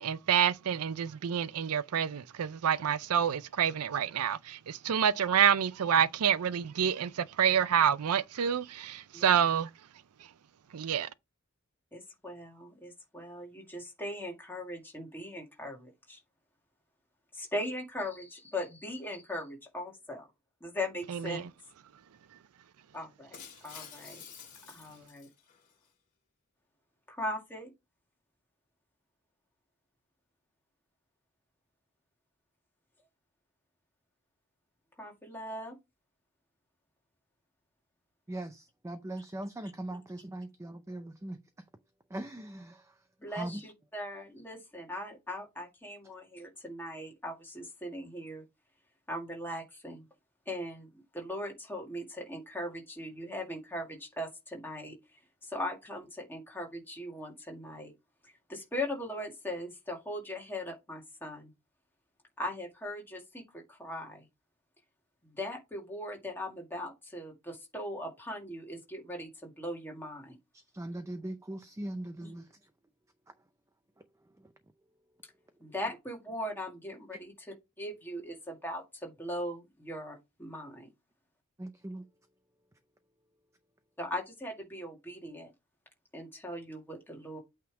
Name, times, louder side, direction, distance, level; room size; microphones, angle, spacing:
voice 1, 0.0-9.7 10.7-11.1 21.3-21.4, right 8 dB, 80° right, 0.5 m, -28 dB
voice 2, 11.9-16.2 17.3-20.3 20.6-21.5 22.9-24.2 24.7-25.3 27.1-27.7 35.0-35.7 43.2-48.4 49.1-50.1 50.5-55.0 55.4-57.9 58.5-61.5 62.4-64.2 65.2-70.4 72.2-72.3 75.6-80.9 84.0-85.5 86.1-87.4, left 1 dB, 10° left, 2.0 m, -39 dB
Shatter, 23.3-25.7, left 7 dB, 40° left, 2.0 m, -50 dB
voice 3, 38.3-41.4 42.1-42.9 43.3-43.6 70.5-72.5 81.6-82.0, right 1 dB, 15° right, 0.5 m, -40 dB
8.6 x 3.6 x 4.7 m
head